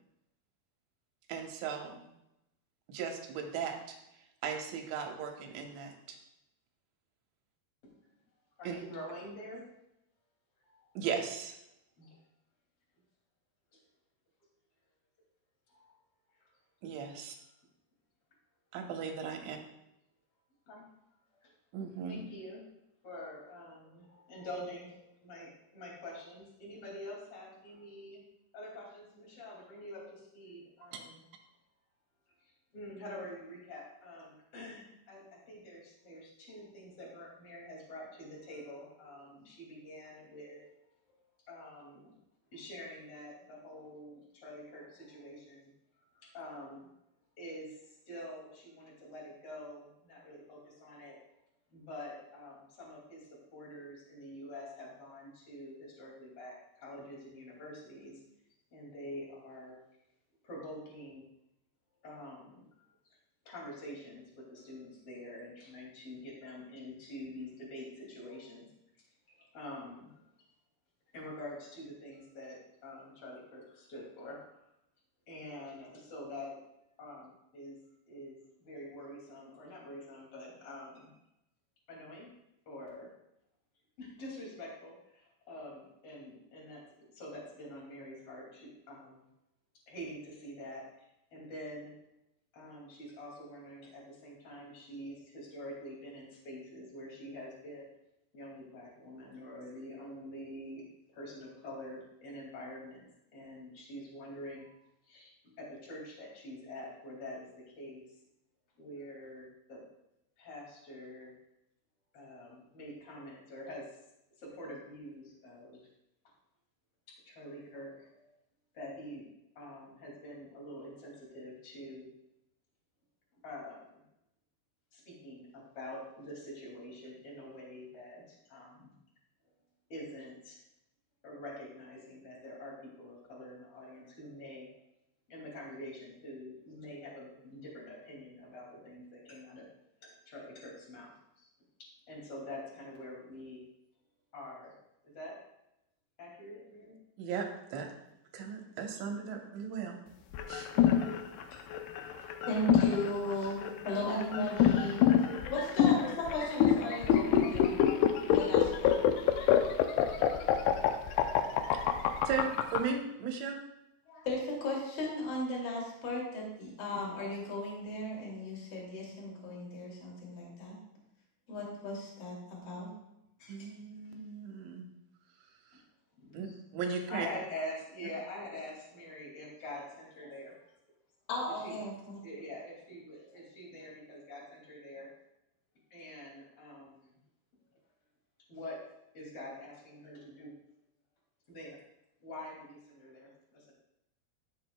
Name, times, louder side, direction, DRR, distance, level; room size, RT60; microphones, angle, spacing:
voice 1, 1.3-2.0 2.9-4.0 4.4-6.2 8.6-8.8 11.0-11.6 16.8-17.3 18.7-19.6 21.7-22.2 147.2-147.9 148.3-150.0 150.5-150.7 162.3-163.6 173.5-174.9 176.3-176.5 176.7-177.3, right 6 dB, 90° right, 3 dB, 3.6 m, -37 dB
voice 2, 8.6-9.6 10.6-11.0 12.0-12.1 15.7-15.9 20.7-20.8 21.4-21.5 22.1-22.6 23.0-28.2 28.5-31.2 32.7-40.6 41.5-42.1 42.5-45.7 46.1-46.9 47.4-47.7 48.1-51.2 51.7-53.2 53.5-58.1 58.7-59.8 60.4-61.2 62.0-62.6 63.4-68.7 69.5-70.1 71.1-74.4 75.3-76.5 77.0-77.8 78.1-81.1 81.9-82.3 82.7-83.1 84.0-86.8 87.1-89.2 89.9-90.8 91.3-91.9 92.5-97.8 98.3-100.8 101.1-103.0 103.3-104.8 105.1-107.5 107.8-108.0 108.8-109.8 110.4-111.3 112.1-113.8 114.4-115.8 117.3-118.3 118.7-119.2 119.5-122.1 123.4-123.9 124.9-128.9 129.9-130.6 131.2-134.7 135.3-139.7 140.0-141.1 141.4-141.5 142.1-143.6 144.3-144.7 145.1-145.3 146.2-147.0 149.7-149.8 151.2-151.6 152.8-153.0 153.7-154.1 176.2-176.5 177.1-180.5 181.5-181.8 182.2-185.1 185.9-186.9 188.5-188.8 189.1-190.5 191.5-191.8 192.2-193.7, left 1 dB, 35° left, -3 dB, 2.7 m, -46 dB
sound 1, 150.3-162.8, left 10 dB, 85° left, 2.3 m, -26 dB
voice 3, 152.5-155.0 155.5-157.8 158.3-159.0 164.1-170.8 171.5-172.9 173.4-173.6 181.3-182.2, left 1 dB, 55° left, -5 dB, 4.0 m, -36 dB
12.5 x 7.5 x 2.3 m, 0.86 s
omnidirectional pair, 5.4 m